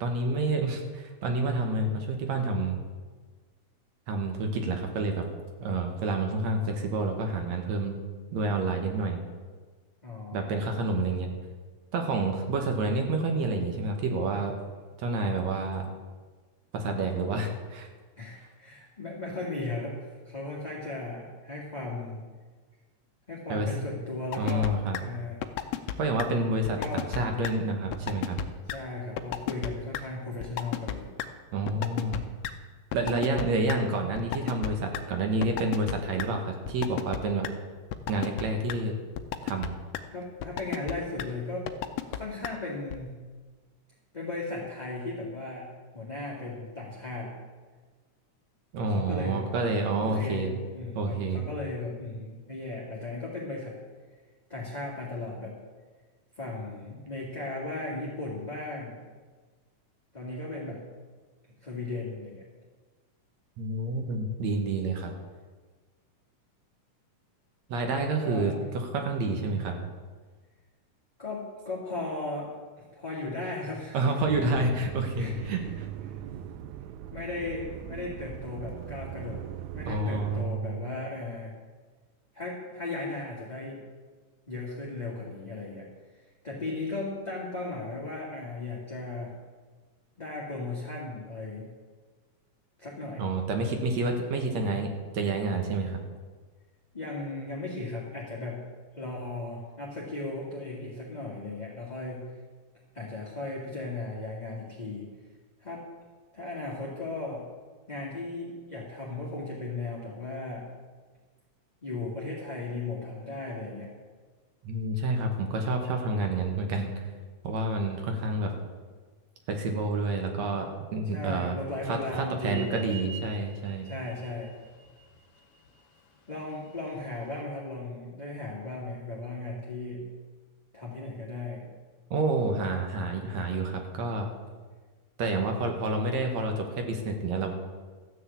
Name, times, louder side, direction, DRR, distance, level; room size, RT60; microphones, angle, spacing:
voice 1, 0.0-2.8 4.1-5.3 5.6-8.0 8.3-9.2 10.3-11.3 11.9-14.5 15.0-15.8 16.7-17.9 23.5-23.7 24.4-25.0 26.0-28.4 31.5-32.2 32.9-37.5 38.1-38.9 39.4-39.7 48.7-50.5 50.9-51.5 63.6-65.1 67.7-69.8 73.9-75.9 79.9-80.7 93.2-96.0 114.6-117.1 117.4-118.5 119.5-121.6 121.9-123.9 132.1-134.3 135.2-137.5, right 2 dB, 65° right, 4 dB, 2.5 m, -29 dB
voice 2, 10.0-10.7 18.2-22.2 23.3-25.5 26.8-27.2 28.7-31.1 40.1-41.7 42.1-43.1 44.1-47.4 48.9-49.4 50.0-53.7 54.5-55.6 56.3-59.0 60.1-60.8 61.6-62.4 68.2-68.6 71.2-72.5 72.9-74.0 75.2-75.7 76.1-76.2 77.1-79.4 79.7-81.5 82.3-83.8 84.5-85.9 86.4-89.3 90.2-91.7 92.8-93.3 96.9-98.6 98.9-102.3 102.9-105.1 105.6-105.9 106.3-107.5 107.9-110.7 111.8-113.9 121.0-123.0 123.8-124.5 126.3-130.1 130.7-131.7, left 2 dB, 15° left, -5 dB, 1.6 m, -36 dB
sound 1, 24.3-24.7 24.9-25.0 25.4-25.9 26.2-26.3 26.7-27.2 27.4-27.5 27.9-28.4 28.7-28.8 29.2-29.7 29.9-30.0 30.4-30.9 31.2-31.3 31.7-32.2 32.4-32.5 32.9-33.8 34.2-35.0 35.4-35.9 36.2-36.3 36.7-37.2 37.4-37.5 37.9-38.4 38.7-38.8 39.2-39.7 39.9-40.0 40.4-40.9 41.2-41.3 41.7-42.2 42.4-42.5 42.9-43.0, left 12 dB, 75° left, 1.6 m, -31 dB
sound 2, 74.3-80.4, right 11 dB, 80° right, 1.9 m, -40 dB
sound 3, 122.4-127.4, right 6 dB, 55° left, 2.1 m, -47 dB
13.5 x 6.5 x 8.5 m, 1.4 s
omnidirectional pair, 3.5 m